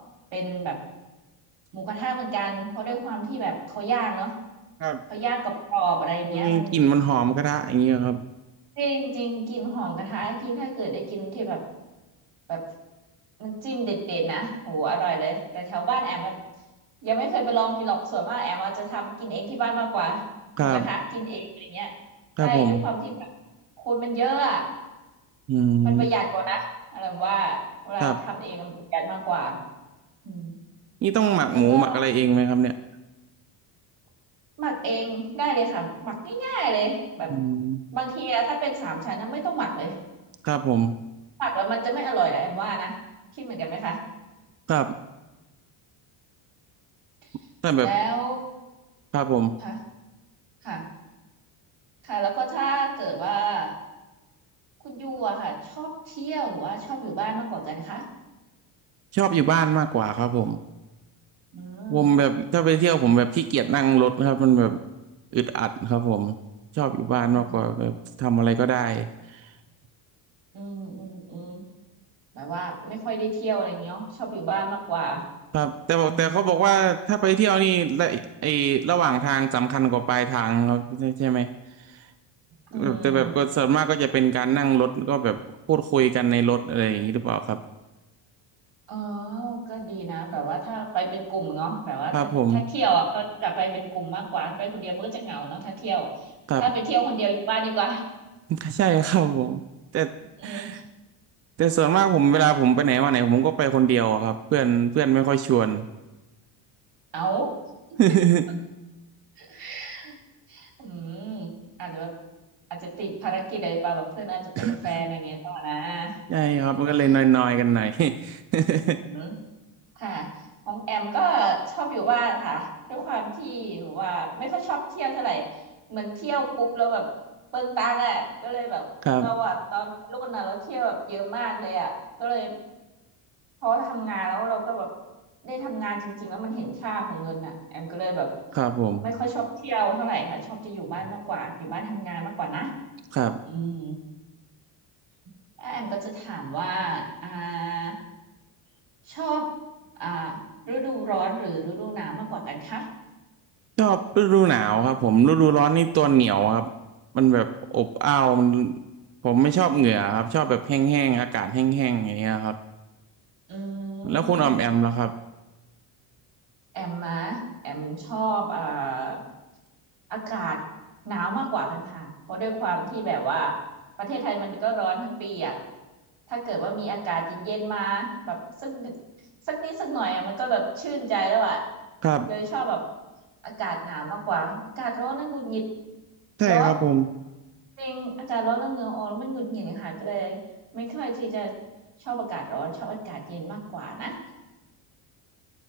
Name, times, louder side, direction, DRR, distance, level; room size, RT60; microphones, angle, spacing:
voice 1, 0.3-0.8 1.7-4.3 5.1-6.8 8.8-11.6 12.5-12.6 13.4-16.4 17.0-20.2 20.6-21.9 22.4-23.3 23.8-24.7 25.8-26.7 26.9-29.6 30.2-30.5 31.5-32.0 34.6-37.3 37.9-40.0 41.4-43.0 43.3-44.0 47.8-48.4 49.6-49.8 50.6-50.9 52.0-53.7 54.8-58.0 61.5-62.1 67.3-67.6 70.5-71.6 72.3-75.2 76.0-76.4 82.7-83.4 88.9-96.3 96.6-98.0 100.4-100.8 107.1-107.5 109.4-110.1 110.5-111.5 111.8-112.1 112.8-116.1 116.5-116.8 119.1-119.3 120.0-120.3 120.7-125.5 125.9-127.1 127.5-128.9 129.2-132.6 133.6-134.9 135.4-138.3 139.0-142.7 143.5-144.0 145.6-148.0 149.1-149.5 150.0-150.4 150.7-152.8 163.5-164.7 166.7-169.2 170.1-170.6 171.0-173.5 174.0-175.6 176.3-178.9 179.5-181.6 182.3-182.8 183.4-185.7 186.4-186.8 187.8-190.4 190.7-191.5 192.0-194.2, right 5 dB, 55° right, 0 dB, 4.0 m, -28 dB
voice 2, 6.3-8.2 20.6-20.9 22.4-22.8 25.5-26.1 28.0-28.2 31.0-32.7 37.3-37.8 40.4-41.0 44.7-44.9 47.6-47.9 49.1-49.6 59.1-60.6 61.9-64.8 65.3-66.3 66.7-69.4 75.5-81.5 82.7-85.4 85.7-87.6 92.1-92.6 96.5-96.6 98.5-99.6 99.9-100.1 100.4-100.8 101.6-105.9 108.0-108.4 114.6-114.8 116.3-119.0 129.1-129.3 138.6-139.1 143.1-143.3 153.8-156.7 157.1-157.5 157.7-158.7 159.2-162.5 164.0-165.1 182.0-182.3 186.4-187.1, right 10 dB, 35° right, 10 dB, 0.4 m, -22 dB
19.5 x 13.5 x 2.4 m, 1.1 s
cardioid pair, 115°, 49 cm